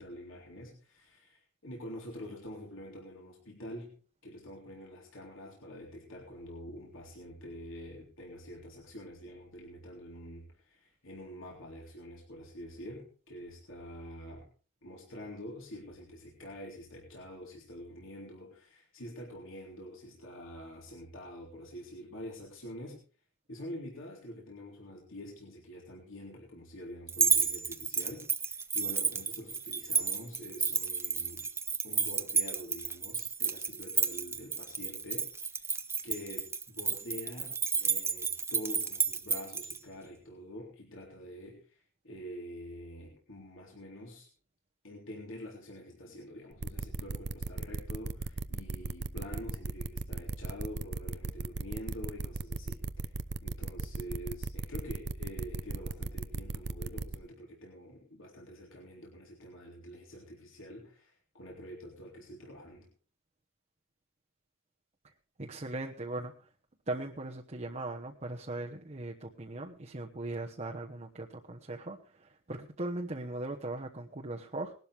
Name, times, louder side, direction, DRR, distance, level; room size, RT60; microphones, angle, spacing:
voice 1, 0.0-3.9 4.2-14.5 14.8-23.0 23.5-31.5 31.8-35.7 36.0-44.3 44.8-52.8 53.4-62.9, equal, 65° left, -1 dB, 3.8 m, -46 dB
sound 1, 27.1-39.8, right 5 dB, 10° right, 0.8 m, -31 dB
sound 2, 46.6-57.2, right 3 dB, 55° right, 0.7 m, -36 dB
voice 2, 65.4-66.3 66.9-74.7, right 2 dB, 35° right, 0 dB, 1.1 m, -39 dB
20.0 x 12.0 x 3.5 m, 0.37 s
head